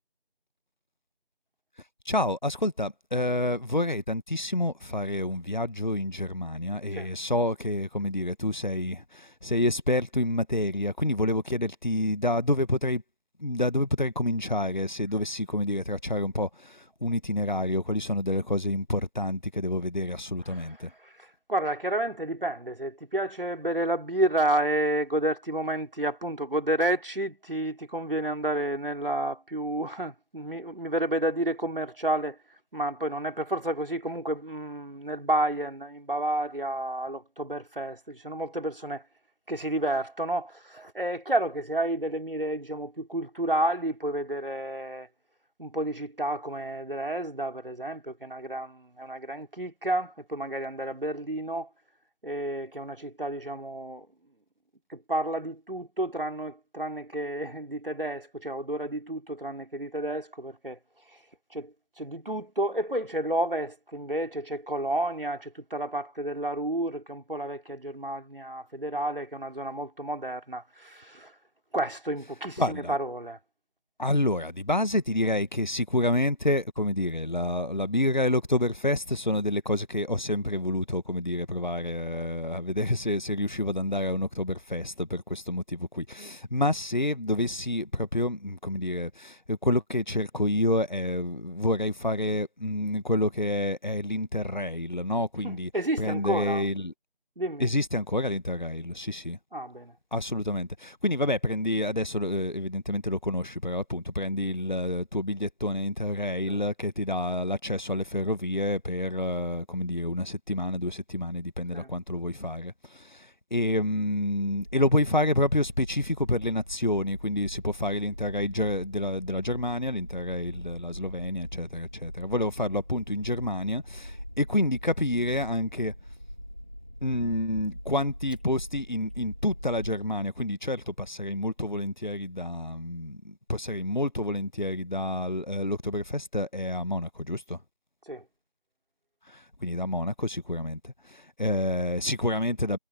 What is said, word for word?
Ciao, ascolta, eh, vorrei tantissimo fare un viaggio in Germania Sì. e so che, come dire, tu sei, sei esperto in materia, quindi volevo chiederti da dove potrei, da dove potrei cominciare se dovessi, come dire, tracciare un po' un itinerario, quali sono delle cose importanti che devo vedere assolutamente. Guarda, chiaramente dipende, se ti piace bere la birra e goderti i momenti appunto goderecci, ti, ti conviene andare nella più, mi, mi verrebbe da dire commerciale, ma poi non è per forza così, comunque mm, nel Bayern, in Bavaria, all'Oktoberfest, ci sono molte persone che si divertono. È chiaro che se hai delle mire, diciamo, più culturali, puoi vedere un po' di città come Dresda, per esempio, che è una gran, è una gran chicca, e poi magari andare a Berlino, eh, che è una città, diciamo, che parla di tutto tranne, tranne che di tedesco, cioè odora di tutto tranne che di tedesco, perché c'è c'è di tutto. E poi c'è l'Ovest, invece, c'è Colonia, c'è tutta la parte della Ruhr, che è un po' la vecchia Germania federale, che è una zona molto moderna. Questo in pochissime Guarda, parole. allora, di base ti direi che sicuramente, come dire, la, la birra e l'Oktoberfest sono delle cose che ho sempre voluto, come dire, provare eh, a vedere se, se riuscivo ad andare a un Oktoberfest per questo motivo qui. Ma se dovessi proprio, mm, come dire, eh, quello che cerco io è, vorrei fare mm, quello che è, è l'Interrail, no? Quindi Esiste prendere ancora? il... Dimmi. Esiste ancora l'Interrail? Sì, sì. Ah, bene. Assolutamente. Quindi vabbè, prendi adesso eh, evidentemente lo conosci, però appunto prendi il eh, tuo bigliettone Interrail che ti dà l'accesso alle ferrovie per, eh, come dire, una settimana, due settimane, dipende Sì. da quanto lo vuoi fare. E, mm, e lo puoi fare proprio specifico per le nazioni, quindi si può fare l'Interrail ge- della, della Germania, l'Interrail della Slovenia, eccetera, eccetera. Volevo farlo appunto in Germania e quindi capire anche mm, quanti posti in, in tutta la Germania, quindi certo passerei molto volentieri da, mm, passerei molto volentieri dall'Oktoberfest è a Monaco, giusto? Sì. Quindi da Monaco sicuramente. Eh, sicuramente da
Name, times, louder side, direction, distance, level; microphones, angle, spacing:
voice 1, 2.0-13.0 13.4-20.9 72.6-72.9 74.0-95.7 96.0-96.9 97.6-99.4 100.1-125.9 127.0-137.6 139.3-142.8, left 1 dB, 50° left, 1.4 m, -28 dB
voice 2, 20.5-32.4 32.7-39.1 39.5-45.1 45.6-51.7 52.2-54.1 54.9-60.8 61.1-61.2 61.5-71.4 71.7-73.4 95.4-96.6 97.4-97.7 99.5-99.9 106.5-106.6 111.7-111.9 138.1-138.2, right 1 dB, 65° right, 3.8 m, -31 dB
sound 1, 114.5-129.9, equal, 10° right, 2.1 m, -41 dB
figure-of-eight pair, 175°, 29 cm